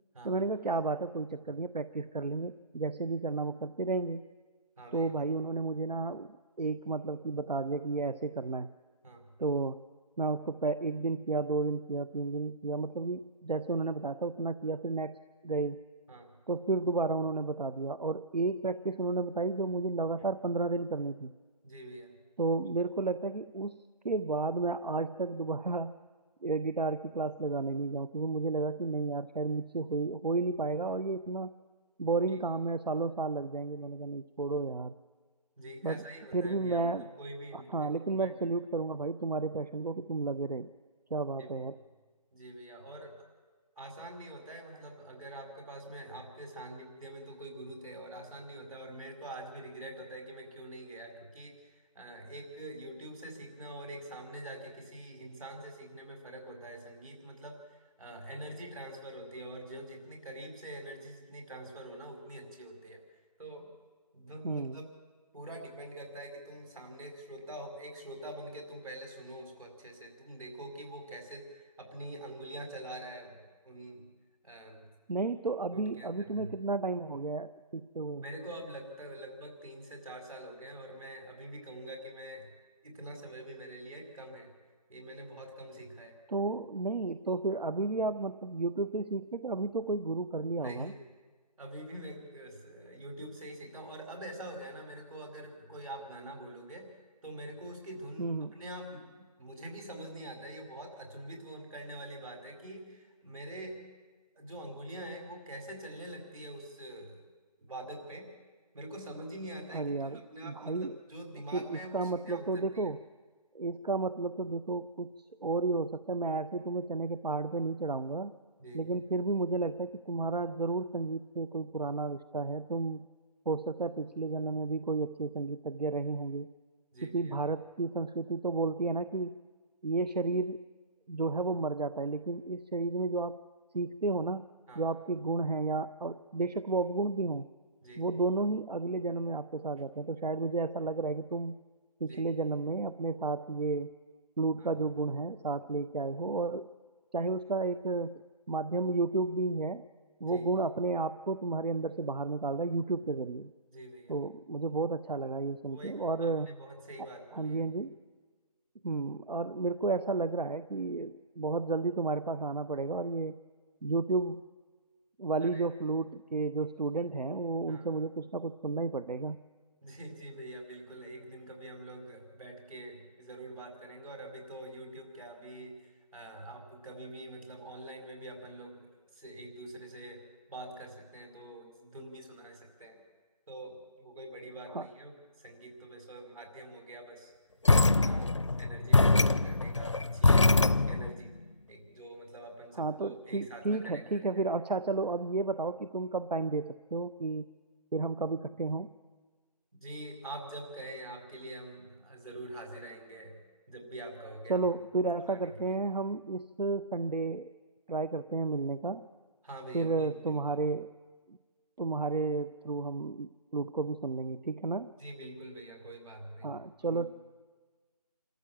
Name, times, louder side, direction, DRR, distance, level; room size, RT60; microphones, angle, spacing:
voice 1, 0.2-4.2 4.9-8.7 9.4-9.8 10.2-15.2 15.4-15.8 16.5-21.3 22.4-25.9 26.4-31.5 32.0-34.9 35.8-36.0 36.3-37.1 37.5-40.7 41.1-41.7 64.4-64.8 75.1-78.2 86.3-90.9 98.2-98.5 109.7-110.9 111.5-113.0 113.5-115.1 115.4-118.3 118.7-123.1 123.5-126.5 127.1-129.4 129.8-130.6 131.1-133.4 133.7-134.5 134.8-137.4 138.0-141.6 142.0-143.9 144.4-146.7 147.1-148.2 148.5-149.8 150.2-153.5 154.1-156.5 157.3-158.0 158.8-163.4 163.8-164.4 165.2-169.4 184.7-184.9 192.8-197.5 197.9-198.9 204.5-207.5 207.9-209.1 209.7-210.9 211.3-211.4 211.8-214.9 216.4-217.1, right 3 dB, 80° right, 13 dB, 0.8 m, -32 dB
voice 2, 4.8-5.1 9.0-9.2 16.1-16.3 20.2-20.3 21.6-22.1 32.3-32.4 35.6-38.3 41.4-41.6 42.3-43.2 43.8-63.7 64.1-64.9 65.3-74.0 74.4-74.9 75.7-76.5 78.2-82.5 82.8-84.5 84.9-86.1 90.6-91.0 91.6-96.9 97.2-103.8 104.4-107.3 107.7-108.3 108.7-112.9 118.6-118.8 126.9-127.4 134.7-134.9 137.8-138.0 142.0-142.3 144.6-144.8 150.2-150.5 153.7-154.2 155.7-157.6 165.4-165.6 167.7-167.9 169.8-180.2 180.5-183.0 183.5-187.3 187.8-190.5 190.9-191.3 191.7-194.3 199.8-203.4 203.7-204.7 205.2-205.8 209.4-210.6 215.0-217.1, right 1 dB, 55° right, 3 dB, 5.2 m, -45 dB
sound 1, 187.7-191.2, left 2 dB, 45° left, 0.6 m, -23 dB
27.5 x 13.5 x 7.6 m, 1.4 s
figure-of-eight pair, 175°, 21 cm